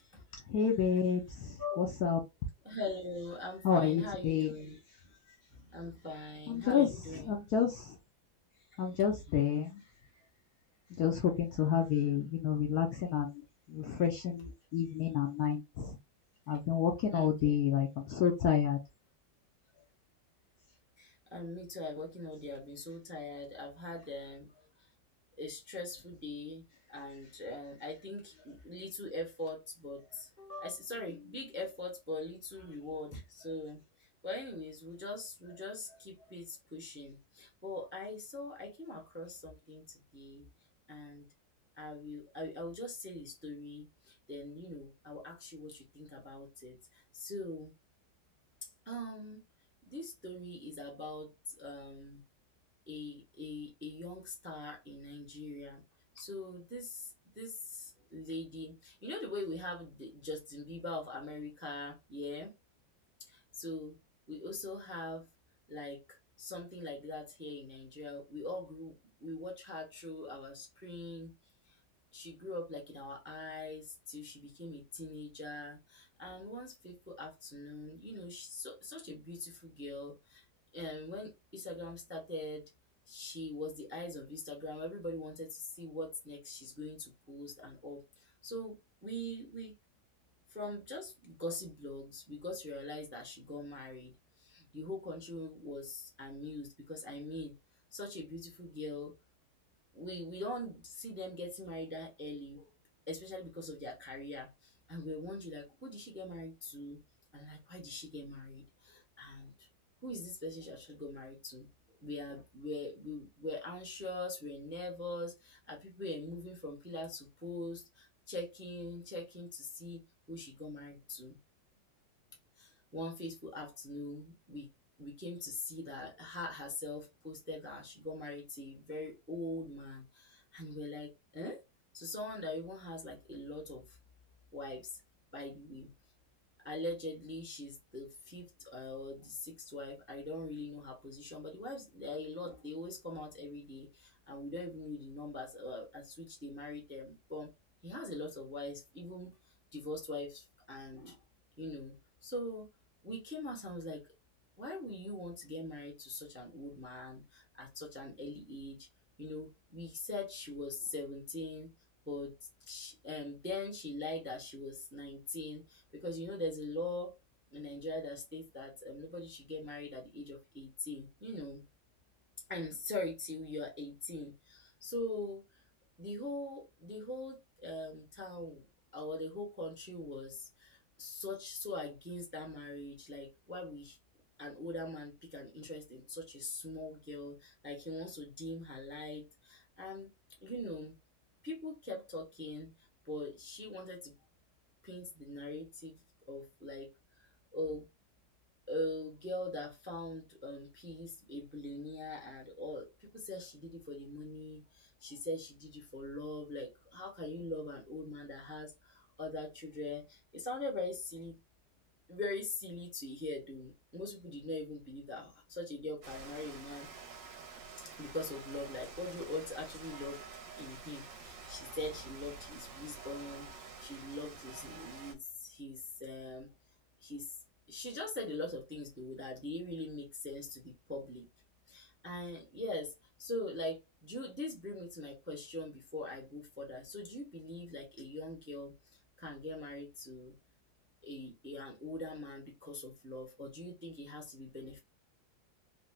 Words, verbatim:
Hey babes, what's up? Hello, I'm How are fine. you How are you today? doing? I'm fine. I'm How are you just, doing? I'm just, I'm just there, just hoping to have a, you know, relaxing and refreshing evening and night. I've been working all Okay. day, like I'm so tired. And me too. I'm working all day. I've been so tired. I've had um, a stressful day, and um, I think little effort, but I s- sorry, big effort but little reward. So, but anyways, we'll just we'll just keep it pushing. But I saw I came across something today, and I will I, I will just say the story. Then you know I will ask you what you think about it. So um, this story is about um a a a young star in Nigeria. So this this lady, you know the way we have the Justin Bieber of America, yeah. So we also have like something like that here in Nigeria. We all grew, we watch her through our screen. She grew up like in our eyes till she became a teenager. And one fateful afternoon, you know, she's so, such a beautiful girl. And when Instagram started, she was the eyes of Instagram. Everybody wanted to see what next she's going to post and all. So we we from just gossip blogs, we got to realize that she got married. The whole country was amused because I mean, such a beautiful girl, we we don't see them getting married that early, especially because of their career. And we're wondering like, who did she get married to, and like, why did she get married, and who is this person she actually got married to. We are we're, we we're anxious, we're nervous, and people are moving from pillar to post, checking checking to see who she got married to. One fateful afternoon, we we came to see that her herself posted that she got married to a very old man, and we're like, eh? So someone that even has like a lot of wives, by the way. Allegedly, she's the fifth or the sixth wife. I don't really know her position, but the wives, there are a lot. They always come out every day, and we don't even know the numbers uh, at which they married them. But he has a lot of wives, even divorced wives, and you know. So we came out and was like, why would you want to get married to such an old man at such an early age? You know, we said she was seventeen, but she, um, then she lied that she was nineteen, because you know there's a law in Nigeria that states that um, nobody should get married at the age of eighteen. You know, I'm sorry, till you're eighteen. So the whole the whole um town or the whole country was such so against that marriage. Like, why would an older man pick an interest in such a small girl? Like, he wants to dim her light. And you know, people kept talking, but she wanted to paint the narrative of like, oh, a girl that found um peace, a billionaire and all. People said she did it for the money. She said she did it for love. Like, how can you love an old man that has other children? It sounded very silly, very silly to hear though. Most people did not even believe that such a girl can marry a man because of love. Like, what do you ought to actually love in him? She said she loved his wisdom, she loved his his his um his she just said a lot of things though that didn't really make sense to the public. And yes, so like, do you, this bring me to my question before I go further. So do you believe like a young girl can get married to a, a an older man because of love, or do you think it has to be benefit?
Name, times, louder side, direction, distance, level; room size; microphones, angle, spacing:
voice 1, 0.5-2.2 3.6-4.5 6.5-6.9 7.2-8.0 8.8-9.8 11.0-13.4 13.7-16.0 16.5-18.8, left 8 dB, 70° left, 1.0 m, -30 dB
voice 2, 2.6-4.8 5.5-7.4 17.1-17.6 21.0-24.5 24.8-24.9 25.4-26.6 26.9-40.5 40.9-41.3 41.8-47.7 48.6-49.4 49.8-52.2 52.9-55.8 56.1-62.5 63.2-63.9 64.3-65.2 65.7-68.9 69.2-71.3 71.7-71.8 72.1-80.4 80.7-82.6 83.1-89.7 90.5-97.5 97.9-99.1 99.9-102.7 103.1-107.0 107.3-109.7 110.0-111.7 112.0-120.0 120.3-121.4 122.6-124.7 125.0-131.6 131.9-134.0 134.5-135.0 135.3-135.9 136.6-147.5 147.8-151.2 151.6-151.9 152.2-152.7 153.0-154.0 154.6-158.9 159.2-161.7 162.1-162.3 162.7-167.1 167.5-171.6 172.5-175.6 176.0-178.6 178.9-184.0 184.4-190.1 190.4-191.0 191.4-194.1 194.8-196.0 196.3-196.9 197.1-197.8 198.7-211.3 212.1-216.9 218.0-220.2 220.5-226.5 227.0-227.4 227.7-231.3 231.7-232.9 233.2-240.3 241.0-244.8, left 2 dB, 10° right, 0.5 m, -43 dB
Rain, 216.0-225.1, right 4 dB, 75° right, 1.5 m, -49 dB
3.9 x 2.2 x 2.3 m
omnidirectional pair, 2.1 m